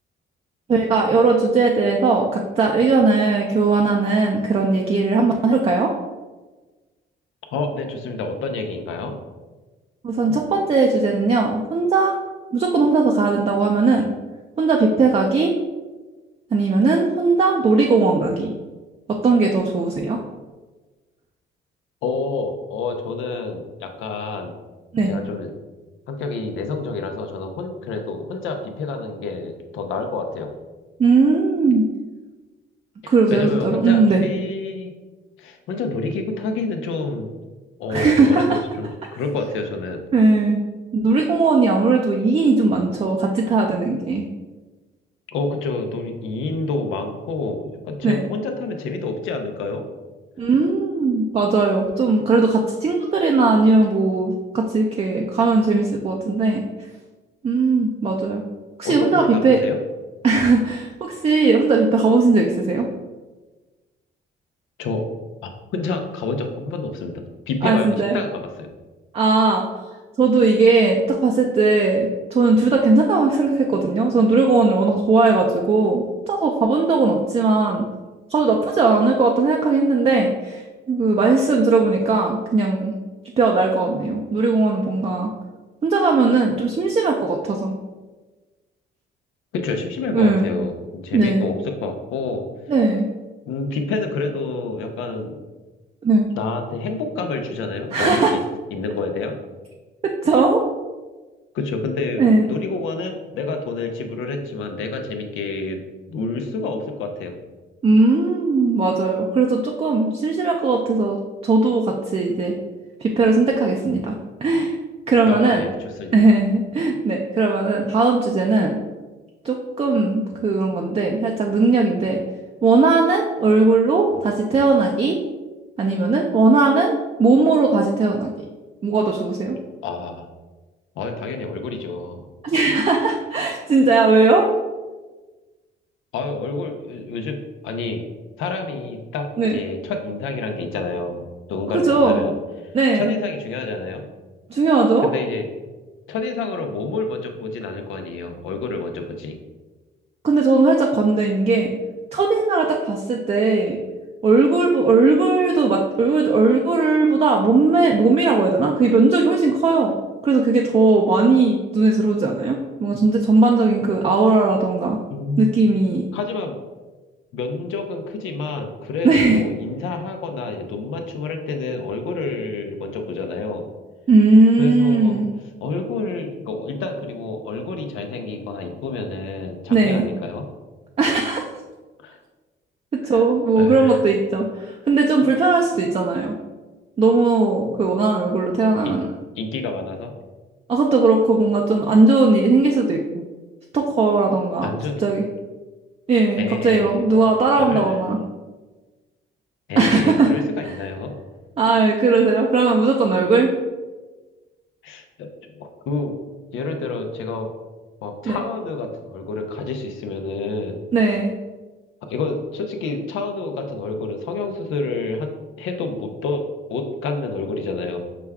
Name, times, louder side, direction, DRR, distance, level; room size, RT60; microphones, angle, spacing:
voice 1, 0.7-5.9 10.0-12.2 12.5-14.1 14.6-15.5 16.5-18.5 19.2-20.2 24.9-25.1 31.0-31.8 33.1-34.2 37.9-38.6 40.1-40.6 40.9-44.3 48.0-48.2 50.4-56.6 57.4-58.4 58.8-59.6 60.2-62.9 67.6-68.2 69.1-77.9 78.3-83.0 83.4-85.3 85.8-87.7 90.1-90.5 91.1-91.5 92.7-93.0 96.0-96.3 97.9-98.3 100.2-100.6 102.2-102.4 107.8-112.6 113.0-114.8 115.1-115.6 116.1-118.8 119.4-122.2 122.6-125.2 125.8-128.3 128.8-129.6 132.4-134.5 139.4-139.6 141.7-142.2 142.7-143.1 144.5-145.1 150.2-151.7 152.1-153.8 154.2-160.0 160.2-165.0 165.4-166.0 169.0-169.4 174.1-175.3 179.7-180.0 181.0-181.4 182.9-186.4 187.0-189.1 190.7-193.2 193.7-194.7 195.0-195.2 196.1-198.2 199.8-200.4 201.6-203.5 208.3-208.4 210.9-211.3, right 3 dB, 30° right, 1 dB, 0.4 m, -18 dB
voice 2, 7.5-9.2 22.0-24.5 25.1-25.5 26.1-30.5 33.0-34.9 35.4-37.3 37.8-40.0 45.3-49.8 58.8-59.8 64.8-65.0 65.4-68.7 89.5-92.4 93.5-95.4 96.4-98.4 98.7-99.4 101.5-105.8 106.1-107.3 115.2-116.1 129.8-130.3 131.0-132.3 136.1-137.4 137.6-138.1 138.4-142.3 142.6-144.0 145.0-145.5 146.1-149.4 165.1-165.6 166.1-166.6 167.3-173.7 174.6-175.3 175.6-180.4 182.0-182.2 183.0-183.2 183.6-184.0 188.8-188.9 189.4-190.1 194.6-195.2 196.4-197.1 197.6-198.3 199.7-201.1 204.8-205.3 205.6-206.2 206.5-207.5 208.0-210.8 212.1-216.4 216.7-218.0, left 3 dB, 85° left, 5 dB, 0.6 m, -28 dB
5.8 x 2.3 x 3.4 m, 1.2 s
cardioid pair, 90°, 20 cm